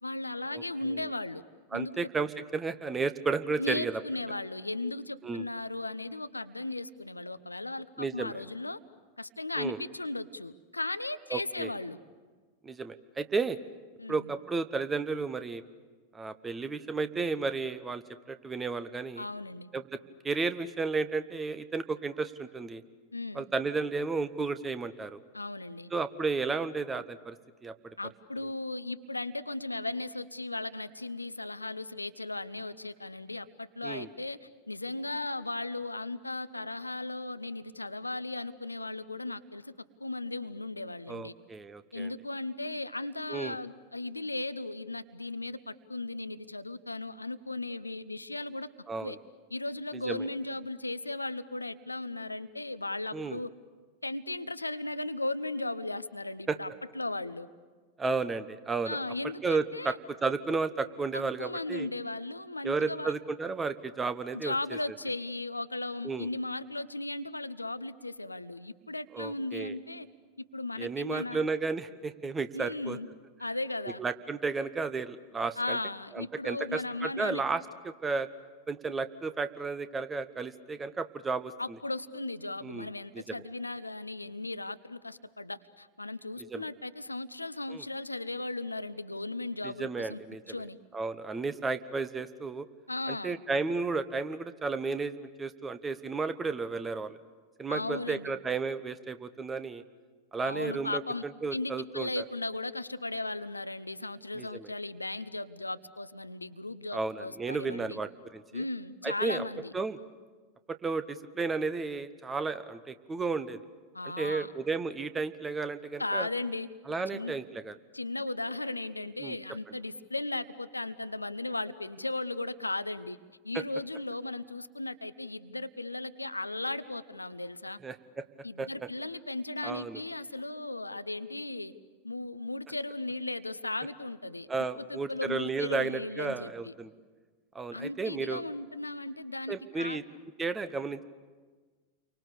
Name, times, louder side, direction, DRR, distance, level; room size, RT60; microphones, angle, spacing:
voice 1, 0.0-1.4 1.7-2.0 3.6-8.8 9.2-12.0 14.0-14.3 19.2-19.7 23.1-23.4 25.3-25.9 28.0-39.7 40.0-41.3 41.9-48.7 49.0-49.2 49.5-53.5 54.0-56.7 56.9-57.5 58.8-60.0 61.1-63.1 64.3-70.1 70.5-71.4 72.5-73.1 73.4-74.0 75.6-77.4 81.6-90.2 90.5-90.8 92.9-93.4 97.7-98.3 100.4-101.2 101.5-108.0 108.5-109.7 113.9-114.5 116.0-116.7 117.1-117.3 117.9-123.2 123.4-127.8 128.4-131.7 132.0-134.5 134.9-136.7 137.7-140.0, left 2 dB, 85° left, 13 dB, 0.7 m, -36 dB
voice 2, 0.5-1.0 1.7-4.0 5.2-5.4 8.0-8.4 9.6-9.8 11.3-11.7 12.6-13.6 14.1-15.6 16.1-18.0 18.3-19.2 19.7-20.0 20.2-22.8 23.3-25.2 25.9-27.4 27.6-27.7 33.8-34.1 41.1-42.1 43.3-43.6 48.9-49.1 49.9-50.3 53.1-53.4 56.5-56.6 58.0-59.0 59.4-59.9 60.2-61.9 62.6-64.5 66.0-66.3 69.1-69.7 70.8-73.0 74.0-75.8 76.1-78.3 78.7-81.8 82.6-82.9 83.1-83.4 86.4-86.7 87.7-87.8 89.6-90.4 90.9-92.6 93.1-97.2 97.6-99.8 100.3-102.2 104.3-104.7 106.9-108.6 109.0-109.4 109.7-110.0 110.8-113.6 114.2-116.3 116.9-117.7 119.2-119.4 127.8-128.2 128.6-128.7 129.6-130.0 134.5-136.9 137.5-138.4 139.5-140.0 140.4-141.0, right 4 dB, 15° right, 12 dB, 1.1 m, -33 dB
30.0 x 24.0 x 6.9 m, 1.4 s
figure-of-eight pair, 90°, 0 cm